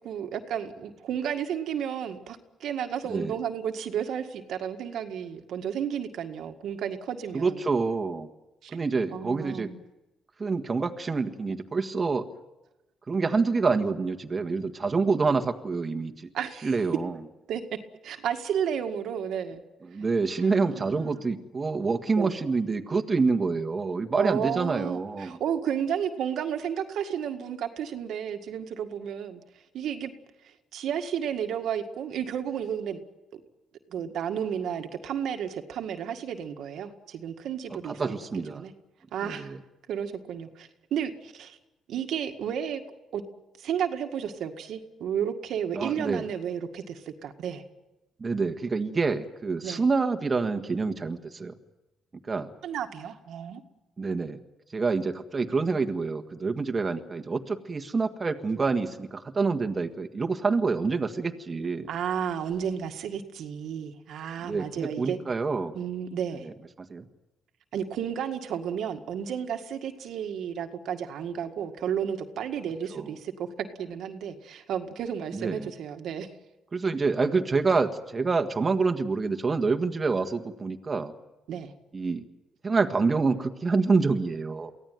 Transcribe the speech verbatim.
그 약간 이 공간이 생기면 '밖에 나가서 네. 운동하는 걸 집에서 할 수 있다.'라는 생각이 먼저 생기니깐요, 공간이 커지면. 그렇죠. 근데 인제 거기서 이제 아. 큰 경각심을 느낀 게 이제 벌써 그런 게 한두 개가 아니거든요, 집에. 예를 들어 자전거도 하나 샀고요, 이미 지 실내용. 네. 아 실내용으로. 네. 네. 실내용 자전거도 있고 네. 워킹머신도 있는데 그것도 있는 거예요. 이거 말이 안 어. 되잖아요. 어 굉장히 건강을 생각하시는 분 같으신데 지금 들어보면 이게, 이게 지하실에 내려가 있고 이 결국은 이거 근데 그 나눔이나 이렇게 판매를 재판매를 하시게 된 거예요? 지금 큰 어 집으로 갖다 이사하시기 줬습니다. 전에? 아 네네. 그러셨군요. 근데 이게 왜 어 생각을 해 보셨어요, 혹시? 요렇게 왜 아 일 년 네. 안에 왜 요렇게 됐을까? 네. 네네. 그러니까 이게 그 네. 수납이라는 개념이 잘못됐어요. 그러니까 수납이요? 어. 네네. 제가 인제 갑자기 그런 생각이 든 거예요. 그 넓은 집에 가니까 이제 '어차피 수납할 공간이 있으니까 갖다 놓으면 된다.' 그러니까 이러고 사는 거예요. '언젠가 쓰겠지.' 아 '언젠가 쓰겠지.' 아 네. 근데 맞아요. 이게 보니까요 음 네네. 네. 말씀하세요. 아니 '공간이 적으면 언젠가 쓰겠지.'라고까지 안 가고 결론은 더 빨리 내릴 수도 그쵸. 있을 것 같기는 한데 어 계속 말씀해 네. 주세요. 네. 그래서 인제 아 그 제가 제가 저만 그런지 모르겠는데 저는 넓은 집에 와서도 보니까 네. 이 생활 반경은 극히 한정적이에요.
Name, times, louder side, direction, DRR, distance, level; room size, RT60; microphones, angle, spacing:
voice 1, 0.0-7.6 8.6-8.8 9.1-9.8 16.3-16.8 17.5-17.6 18.0-19.6 20.4-21.2 22.2-22.4 24.1-29.4 29.7-30.1 30.4-33.0 33.9-38.2 38.5-38.7 39.1-39.5 39.9-41.6 41.9-42.8 43.1-43.2 43.6-47.6 49.6-49.8 52.6-53.6 61.9-65.2 65.8-66.5 67.7-76.3 81.5-81.7, right 8 dB, 75° right, 5 dB, 1.9 m, -32 dB
voice 2, 7.3-8.3 8.7-9.7 10.4-12.3 13.1-16.3 16.6-17.2 19.9-25.4 37.8-38.7 39.2-39.6 45.7-46.2 48.2-51.5 52.3-52.5 54.0-54.4 54.7-61.9 64.4-65.7 66.4-66.5 66.8-67.0 72.9-73.1 75.3-75.7 76.7-81.1 81.9-82.2 82.6-84.7, right 4 dB, 30° right, 6 dB, 1.7 m, -27 dB
23.5 x 16.5 x 9.3 m, 1.0 s
cardioid pair, 90°, 0 cm